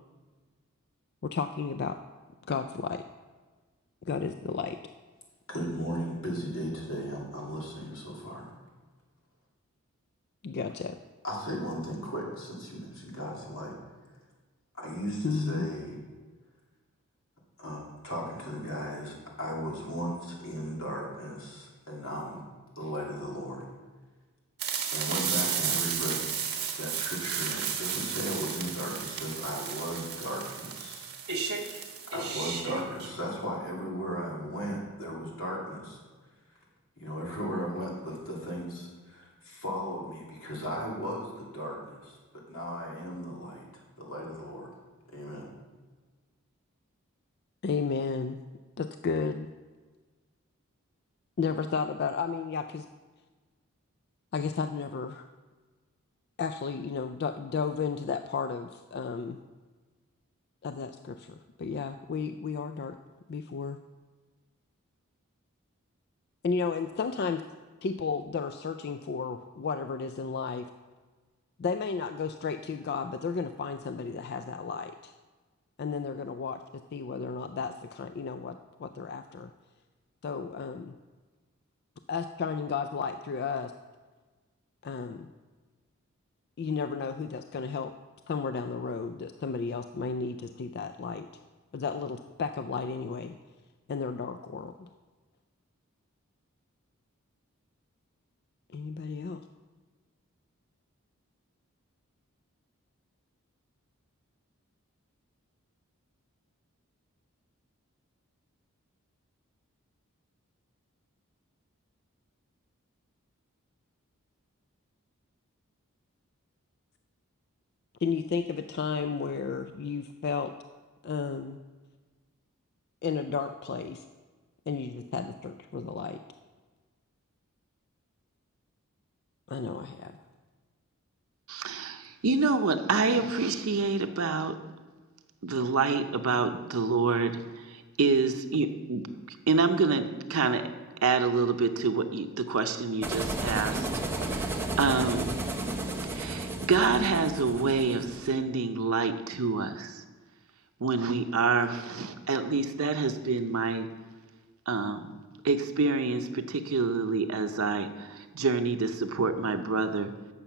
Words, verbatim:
We're talking about God's light. God is the light. Good morning. Busy day today. I'm, I'm listening so far. Gotcha. I'll say one thing quick since you mentioned God's light. I used to say, uh, talking to the guys, I was once in darkness and now the light of the Lord. And I went back and reread that scripture. It doesn't say I was in darkness, it says I was darkness. Is she? I was darkness. That's why everywhere I went, there was darkness. You know, everywhere I went, the, the things followed me because I was the darkness. But now I am the light, the light of the Lord. Amen. Amen. That's good. Never thought about it. I mean, yeah, because I guess I've never actually, you know, do- dove into that part of um, of that scripture. But yeah, we, we are dark before. And, you know, and sometimes people that are searching for whatever it is in life, they may not go straight to God, but they're going to find somebody that has that light. And then they're going to watch to see whether or not that's the kind, you know, what, what they're after. So, um, us shining God's light through us, um, you never know who that's going to help somewhere down the road that somebody else may need to see that light, or that little speck of light anyway, in their dark world. Anybody else? Can you think of a time where you felt um, in a dark place and you just had to search for the light? I know I have. You know what I appreciate about the light, about the Lord, is, you, and I'm going to kind of add a little bit to what you, the question you just asked. Um, God has a way of sending light to us when we are, at least that has been my um, experience, particularly as I journey to support my brother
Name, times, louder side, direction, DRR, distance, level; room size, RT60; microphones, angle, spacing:
voice 1, 1.2-2.0 2.5-3.0 4.0-4.8 10.4-11.0 15.2-15.7 47.6-48.4 48.8-49.5 51.4-52.8 54.3-55.2 56.4-59.4 60.6-63.0 63.3-63.8 66.4-67.5 67.8-70.7 71.6-75.1 75.8-79.5 80.2-80.9 82.1-83.7 84.8-85.3 86.6-87.9 88.3-91.3 91.7-93.4 93.9-94.9 98.7-99.4 118.0-120.5 121.0-121.6 123.0-124.0 124.7-126.2 129.5-130.2, left 5 dB, 45° left, 8 dB, 0.3 m, -33 dB
voice 2, 5.5-8.5 11.2-13.7 14.8-15.9 17.6-22.4 22.8-23.7 24.9-26.3 26.8-31.1 32.1-36.0 37.0-42.2 42.5-44.7 45.1-45.5, equal, 70° left, -3 dB, 2.7 m, -36 dB
sound 1, 24.6-33.1, right 7 dB, 50° right, 1.2 m, -33 dB
voice 3, 131.5-134.5 135.4-140.6 141.0-143.9 144.2-145.3 146.1-150.0 150.8-153.9 154.7-155.1 155.4-160.1, right 4 dB, 75° right, 8 dB, 0.7 m, -27 dB
Helicopter Landing, 143.0-148.3, right 2 dB, 10° right, 0.7 m, -33 dB
8.9 x 6.8 x 5.7 m, 1.3 s
head